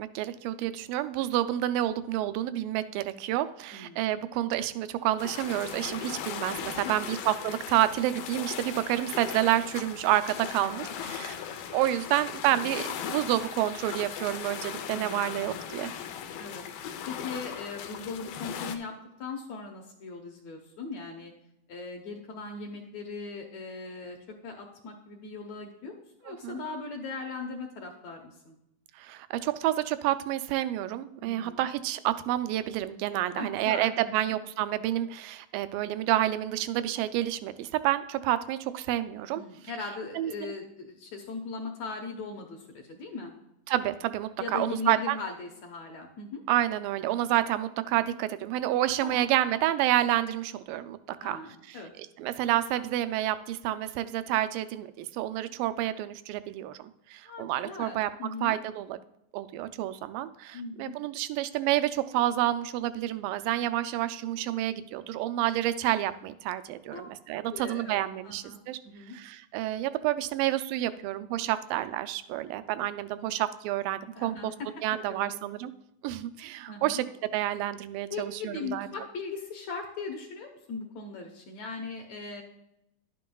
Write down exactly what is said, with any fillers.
gerekiyor diye düşünüyorum. Buzdolabında ne olup ne olduğunu bilmek gerekiyor. Hı hı. Eee, bu konuda eşimle çok anlaşamıyoruz. Eşim hiç bilmez mesela. Ben bir haftalık tatile gideyim, işte, bir bakarım sebzeler çürümüş, arkada kalmış. O yüzden ben bir buzdolabı kontrolü yapıyorum öncelikle ne var ne yok diye. Evet. Peki, eee, buzdolabı kontrolünü yaptıktan sonra nasıl bir yol izliyorsun? Yani, eee, geri kalan yemekleri, eee, çöpe atmak gibi bir yola gidiyor musun Hı yoksa hı. daha böyle değerlendirme taraftarı mısın? Eee, çok fazla çöpe atmayı sevmiyorum. Hı Eee, hı. hatta hiç atmam diyebilirim genelde. A, Hani, eğer güzel. evde ben yoksam ve benim, eee, böyle müdahalemin dışında bir şey gelişmediyse ben çöpe atmayı çok sevmiyorum. Hımm. Herhâlde, eee, d şey, son kullanma tarihi dolmadığı sürece, değil mi? Tabii, tabii, Ya da mutlaka. Onu yenilebilir zaten hâldeyse hâlâ. Hı hı. Aynen öyle. Ona zaten mutlaka dikkat ediyorum. Hani, o aşamaya gelmeden değerlendirmiş oluyorum mutlaka. Ha, evet. İşte, mesela sebze yemeği yaptıysam ve sebze tercih edilmediyse onları çorbaya dönüştürebiliyorum. A, Onlarla çorba güzel. Hı yapmak hı. faydalı ola oluyor çoğu zaman. Hı Ve hı. bunun dışında, işte, meyve çok fazla almış olabilirim bazen. Yavaş yavaş yumuşamaya gidiyordur. Onlarla reçel yapmayı tercih ediyorum A, mesela ya da çok iyi. tadını Evet. Hı hı. beğenmemişizdir. Hı hı. Eee, ya da, böyle, işte, meyve suyu yapıyorum. Hoşaf derler, böyle. Ben annemden hoşaf diye öğrendim. Hı hı. Komposto diyen de var Evet. sanırım. Hı O hı. şekilde değerlendirmeye Peki, bir çalışıyorum daha çok. mutfak bilgisi şart diye düşünüyor musun bu konular için? Yani, eee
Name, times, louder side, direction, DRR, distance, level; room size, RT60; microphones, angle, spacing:
voice 1, 0.0-11.4 11.7-15.9 26.3-26.6 29.0-39.4 40.2-40.5 43.7-45.2 46.5-51.4 51.7-51.8 52.2-58.1 58.4-59.0 59.3-68.8 69.1-74.5 74.8-75.7 76.0-77.0 77.3-78.9, right 13 dB, 85° right, 12 dB, 2.2 m, -29 dB
voice 2, 3.7-4.0 6.8-7.0 10.5-11.6 12.4-12.6 14.9-15.3 16.4-16.6 17.1-18.9 19.2-21.3 21.7-24.2 24.4-28.6 31.2-31.7 33.3-34.3 39.3-43.3 44.4-46.4 49.0-49.2 51.2-51.9 57.3-58.6 60.5-60.9 66.9-67.1 67.5-68.6 68.8-69.2 74.2-74.7 75.1-75.3 76.7-77.0 78.1-82.4, left 4 dB, 70° left, 2 dB, 1.8 m, -39 dB
sound 1, 5.2-18.8, left 9 dB, 85° left, 2.5 m, -38 dB
11.5 x 9.2 x 2.3 m, 0.82 s
omnidirectional pair, 4.0 m